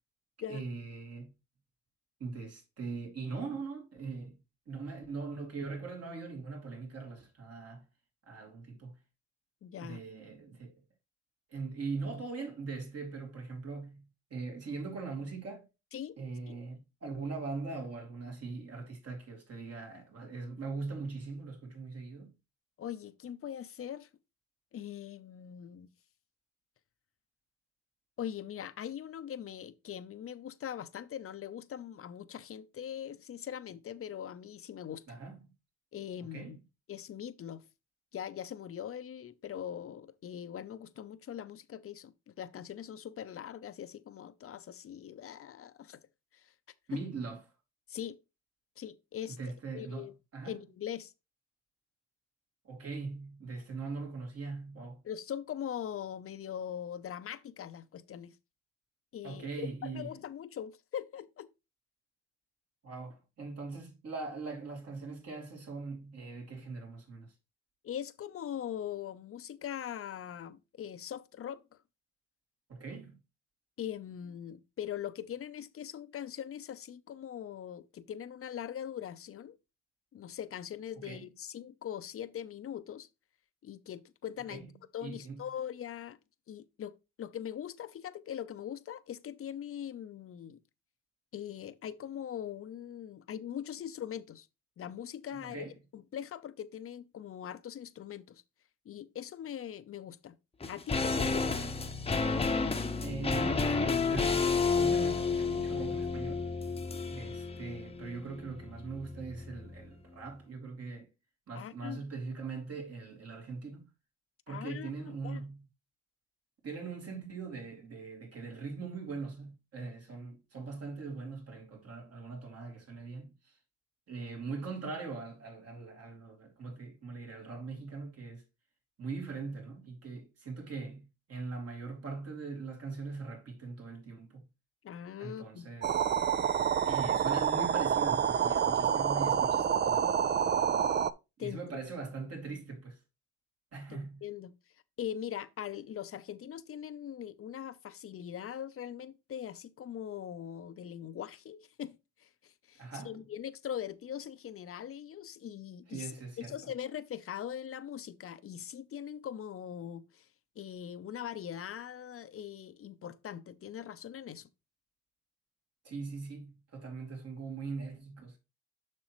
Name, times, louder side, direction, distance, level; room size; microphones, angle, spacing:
voice 1, 0.5-1.3 2.2-4.4 4.7-7.9 8.3-9.0 9.8-10.7 11.5-15.7 16.2-22.3 35.1-35.4 36.3-36.6 46.9-47.4 49.4-50.6 52.6-55.0 59.2-60.1 62.8-67.3 72.7-73.2 81.0-81.2 84.5-84.7 85.0-85.4 95.4-95.7 103.0-106.4 107.1-111.1 111.5-113.9 114.5-115.7 116.6-123.6 124.1-128.4 129.0-134.5 135.2-136.0 136.8-140.2 141.4-143.0 143.7-144.2 152.8-153.1 155.9-156.7 165.8-168.4, right 4 dB, 55° right, 3.2 m, -41 dB
voice 2, 9.6-10.0 15.9-16.2 16.5-16.6 22.8-24.1 24.7-25.9 28.2-35.0 35.9-36.6 36.9-37.6 38.1-46.0 46.3-46.5 46.9-47.0 47.9-48.2 48.8-49.4 49.7-50.1 50.4-51.1 55.0-58.4 59.1-59.5 59.8-61.5 67.8-71.6 73.8-79.6 80.1-83.1 83.6-84.6 84.9-86.2 86.5-90.6 91.3-94.5 94.8-95.7 95.9-98.4 98.8-100.4 100.7-101.7 111.5-112.0 114.5-115.4 134.8-135.7 141.4-141.6 143.9-144.5 145.0-156.1 156.4-160.3 160.6-164.5, left 9 dB, 45° left, 0.7 m, -41 dB
sound 1, 100.6-110.0 110.2-110.3, left 4 dB, 20° left, 0.9 m, -31 dB
sound 2, 135.8-141.1, right 8 dB, 35° right, 0.5 m, -28 dB
7.3 x 6.1 x 3.1 m
cardioid pair, 90°, 30 cm